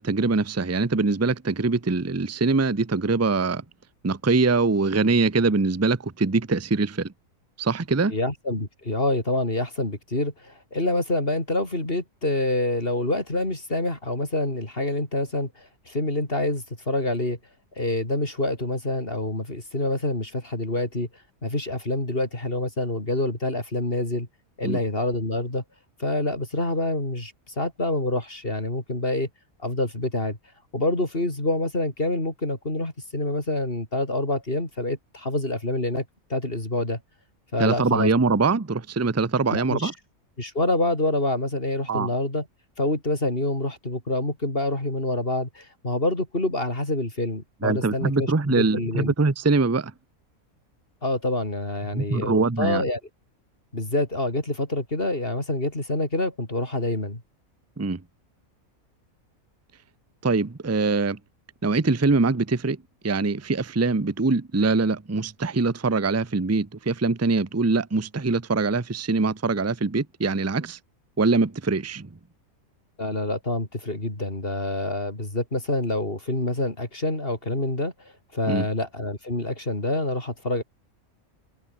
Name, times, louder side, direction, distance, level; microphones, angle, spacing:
voice 1, 0.0-3.6 4.0-7.1 7.6-8.1 24.6-24.8 37.6-39.9 41.9-42.1 47.6-49.9 51.9-52.8 57.8-58.0 60.2-61.2 61.6-62.8 63.0-70.8 71.2-72.1 78.5-78.7, right 3 dB, 15° right, 0.7 m, -23 dB
voice 2, 8.1-17.4 17.8-21.1 21.4-24.3 24.6-25.6 26.0-29.3 29.6-30.4 30.7-36.1 36.3-37.0 37.5-38.1 39.5-39.9 40.4-42.5 42.8-49.1 51.0-53.0 53.7-57.2 73.0-77.9 78.3-80.6, left 2 dB, 40° left, 5.4 m, -27 dB
omnidirectional pair, 1.5 m